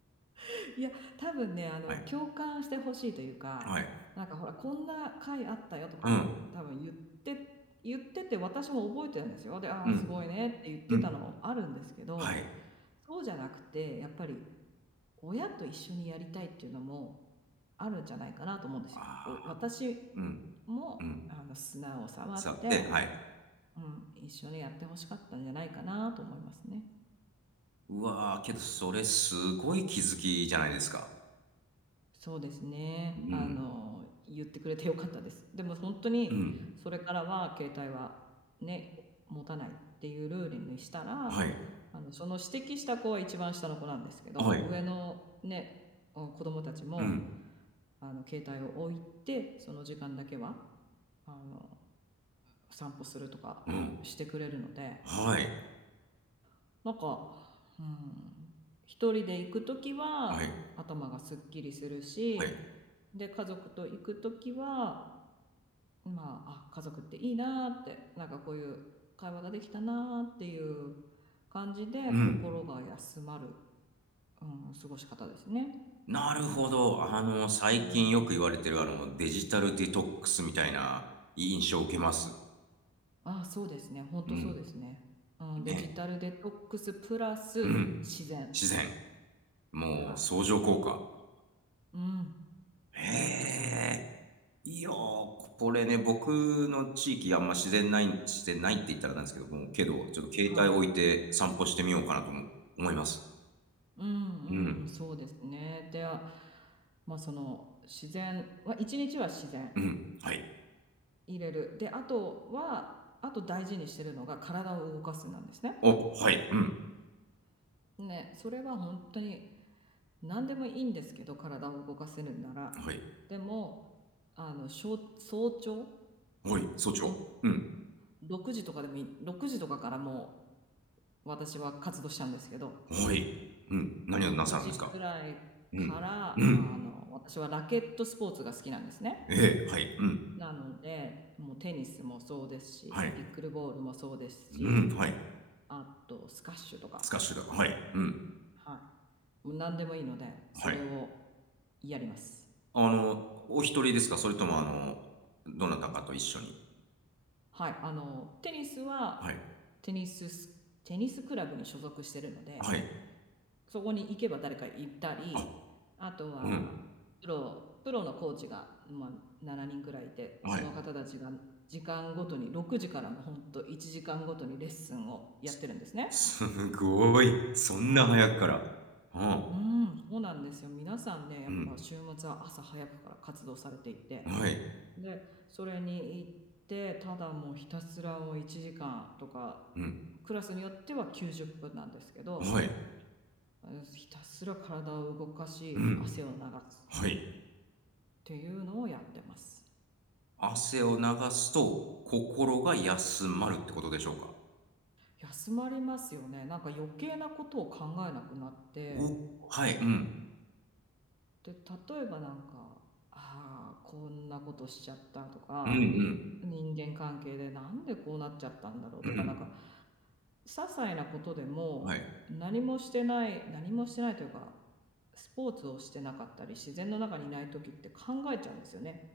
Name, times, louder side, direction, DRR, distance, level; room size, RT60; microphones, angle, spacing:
voice 1, 0.4-3.7 4.2-6.9 7.3-7.4 7.8-12.5 13.1-14.4 15.2-17.1 17.8-19.0 19.3-20.0 20.7-21.0 21.3-22.8 23.8-26.8 32.2-38.1 38.6-38.9 39.3-39.7 40.0-41.4 41.9-45.2 45.4-45.7 46.1-47.1 48.0-49.0 49.3-50.6 51.3-51.7 52.7-53.6 54.0-55.0 56.8-58.5 59.0-60.4 60.8-62.5 63.1-65.0 66.1-68.8 69.2-70.9 71.5-72.1 72.4-73.5 74.4-75.7 83.2-85.0 85.4-87.7 88.0-88.5 89.9-90.3 91.9-92.4 93.1-93.8 100.5-100.8 104.0-106.8 107.1-107.6 107.9-109.7 111.3-112.9 113.2-115.7 118.0-119.4 120.2-122.7 123.3-123.7 124.4-125.9 127.0-127.2 128.2-130.3 131.3-132.7 134.2-135.4 135.8-139.2 140.4-143.0 143.4-144.8 145.7-147.0 148.6-148.8 149.4-151.1 151.8-152.4 157.5-159.2 159.8-160.5 160.8-162.6 163.7-165.5 166.0-166.7 167.2-167.6 167.8-171.4 171.7-176.1 177.9-178.2 179.5-184.3 185.0-186.3 186.7-189.6 190.2-192.5 193.6-196.8 198.3-199.6 205.0-209.0 211.4-212.7 213.1-215.8 216.4-219.8 220.5-221.9 222.3-224.5 225.1-229.0, right 1 dB, 25° right, 7 dB, 2.1 m, -40 dB
voice 2, 19.0-19.5 20.2-20.3 21.0-21.2 22.4-23.1 27.9-31.1 33.2-33.6 36.3-36.5 41.3-41.5 44.4-44.6 47.0-47.2 53.7-54.0 55.0-55.5 60.3-60.5 62.4-62.5 72.1-72.4 76.1-81.0 81.4-82.3 84.3-84.5 85.6-85.8 87.6-87.9 88.5-88.9 89.7-91.0 92.9-94.0 94.6-95.3 95.6-102.5 102.8-103.2 104.5-104.8 109.8-110.0 110.2-110.4 115.8-116.7 122.8-123.0 126.4-127.1 127.4-127.6 132.9-133.3 133.7-134.9 135.7-135.9 136.4-136.6 139.3-140.2 142.9-143.2 144.5-145.2 147.0-148.2 150.6-150.8 152.7-155.0 155.5-156.5 159.2-159.3 162.6-162.9 165.3-165.4 166.4-166.7 170.4-170.7 176.1-178.6 179.1-179.4 181.5-181.7 184.3-184.6 189.8-189.9 192.4-192.7 195.7-196.0 196.9-197.2 200.4-201.8 202.1-204.3 208.9-209.1 209.4-210.1 215.6-216.2 219.0-219.3 221.8-222.0, right 3 dB, 85° right, 8 dB, 2.1 m, -30 dB
19.5 x 18.5 x 9.8 m, 1.1 s
head